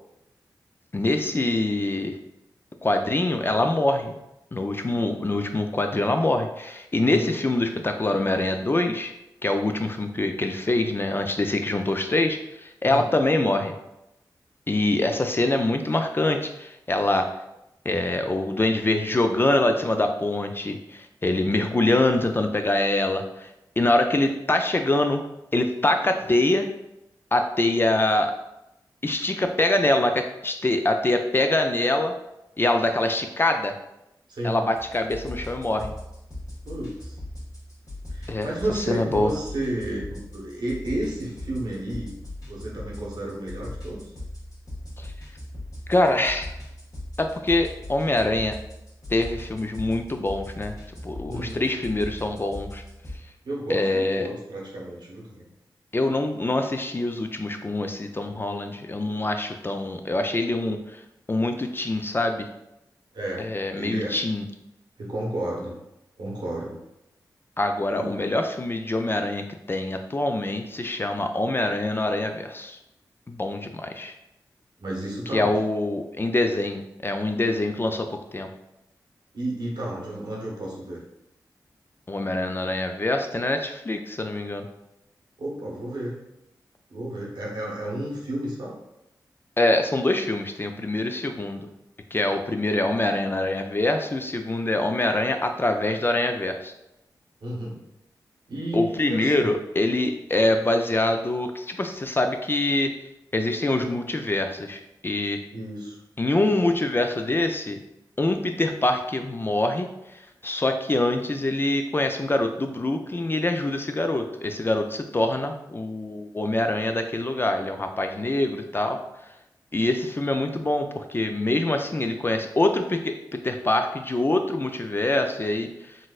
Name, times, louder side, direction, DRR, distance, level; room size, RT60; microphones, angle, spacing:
voice 1, 0.9-2.2 2.8-4.1 4.5-9.1 9.4-13.7 14.7-17.3 17.9-23.5 23.8-25.2 25.5-26.7 27.3-28.3 29.0-32.1 32.6-33.7 34.4-35.9 38.3-38.5 38.8-39.3 45.0-45.1 45.9-46.5 47.2-48.6 49.1-50.8 51.0-52.8 53.7-54.3 55.9-61.0 61.3-62.5 63.4-64.4 67.6-72.8 73.3-74.1 75.3-78.5 82.1-84.7 89.6-91.6 92.1-96.7 98.7-102.9 103.3-105.4 106.2-107.8 108.2-109.9 110.4-119.0 119.7-126.1, left 2 dB, 30° left, 6 dB, 0.4 m, -24 dB
voice 2, 34.3-34.6 36.6-37.2 38.1-42.1 42.5-44.1 51.3-51.6 53.4-55.5 63.1-63.5 63.8-64.1 65.0-65.7 66.2-66.8 67.9-68.2 74.8-75.6 79.3-81.0 85.4-86.2 86.9-88.8 97.4-97.8 98.5-99.5 103.7-104.0 105.5-106.0, right 1 dB, 75° right, -3 dB, 1.0 m, -32 dB
sound 1, 34.8-53.2, left 1 dB, 50° left, 1.4 m, -39 dB
3.9 x 2.5 x 2.4 m, 0.89 s
cardioid pair, 40°, 8 cm